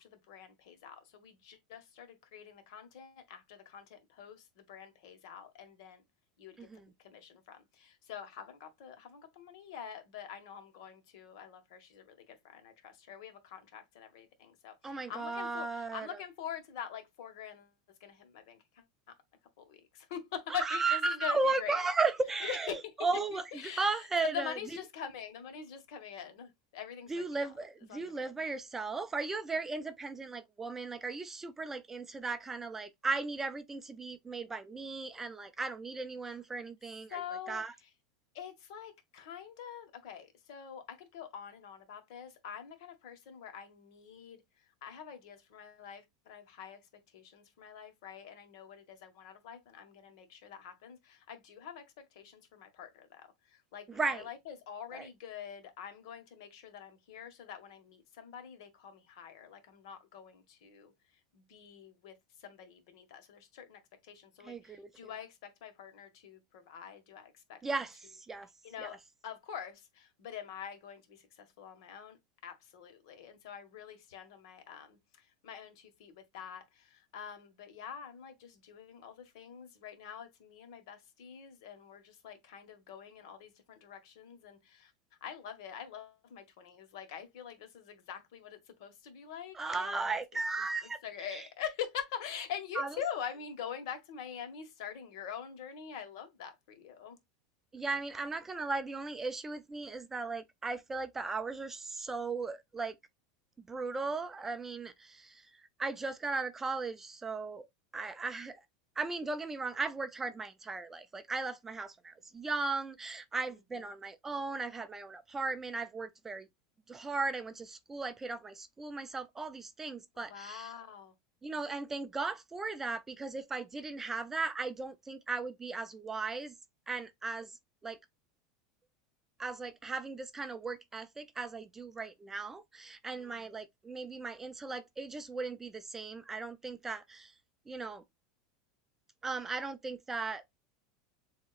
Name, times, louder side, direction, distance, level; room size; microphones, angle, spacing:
voice 1, 0.0-6.0 6.4-6.6 7.0-17.7 18.0-18.6 19.6-21.8 22.4-22.9 23.3-27.2 27.9-28.3 36.3-36.4 37.1-37.6 38.3-44.4 44.8-46.8 47.1-53.3 53.7-60.9 61.3-62.1 62.4-67.6 68.6-69.0 69.2-72.2 72.4-75.0 75.4-84.9 85.2-90.2 91.0-97.2 113.5-113.6 120.1-121.1 133.1-133.5, left 8 dB, 65° left, 1.6 m, -45 dB
voice 2, 6.6-6.9 14.8-16.2 20.5-24.6 27.1-37.2 37.5-37.7 53.9-54.2 54.9-55.1 64.4-65.1 67.6-68.5 68.8-69.0 89.5-91.0 91.3-91.5 92.8-93.0 97.7-103.0 103.7-105.5 105.8-107.7 107.9-108.6 109.0-116.5 116.9-120.7 121.4-126.5 126.9-127.5 127.8-128.0 129.4-137.3 137.7-138.0 139.2-140.4, right 3 dB, 10° right, 0.4 m, -36 dB
7.3 x 2.8 x 2.4 m
supercardioid pair, 155°, 3 cm